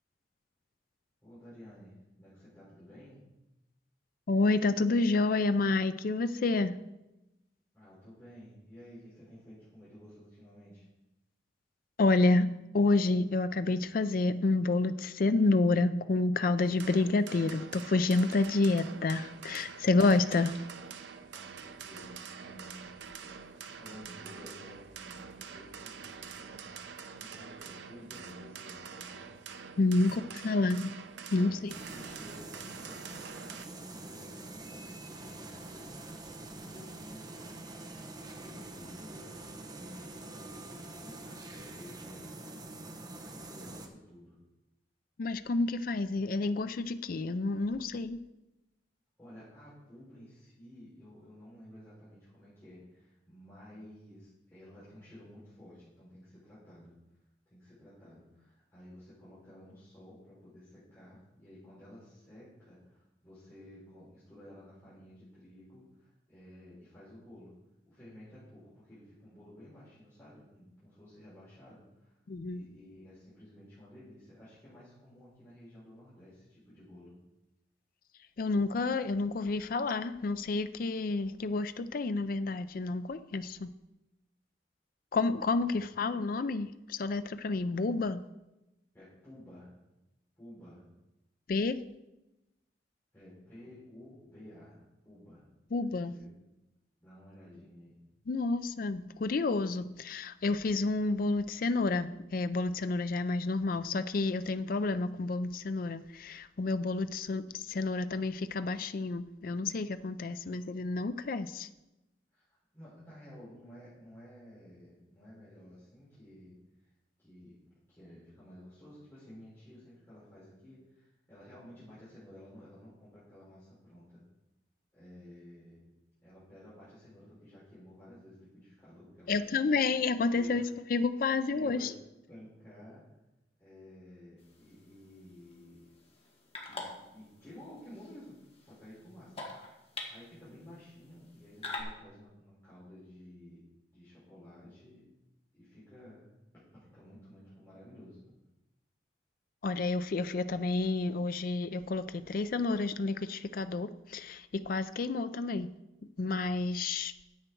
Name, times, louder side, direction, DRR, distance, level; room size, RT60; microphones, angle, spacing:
voice 1, 1.2-3.2 7.7-10.9 21.2-26.8 27.1-29.3 29.9-30.7 31.2-31.6 31.9-37.8 38.1-44.4 49.2-57.0 57.5-67.5 67.9-72.2 72.5-77.2 85.6-85.9 88.9-89.8 90.4-90.9 93.1-95.5 95.8-96.3 97.0-98.1 110.2-110.6 112.3-116.6 117.2-124.2 124.9-125.9 126.2-129.8 130.3-130.7 131.1-131.9 132.3-133.0 133.6-136.1 136.7-138.4 138.6-139.8 140.1-143.6 143.9-145.1 145.5-148.2, left 1 dB, 15° left, -11 dB, 3.9 m, -53 dB
voice 2, 4.3-6.8 12.0-20.6 29.8-30.9 31.3-31.8 45.2-48.2 72.3-72.6 78.4-83.7 85.1-88.3 91.5-91.8 95.7-96.1 98.3-111.7 129.3-130.6 130.9-131.9 149.6-155.7 156.2-157.1, left 3 dB, 50° left, 11 dB, 0.4 m, -29 dB
sound 1, 16.6-33.7, right 6 dB, 80° right, 0.6 m, -46 dB
wreck wet, 31.7-43.9, right 2 dB, 20° right, 0.9 m, -46 dB
sound 2, 134.4-141.8, left 3 dB, 35° left, 1.7 m, -47 dB
9.9 x 8.0 x 4.5 m, 0.94 s
head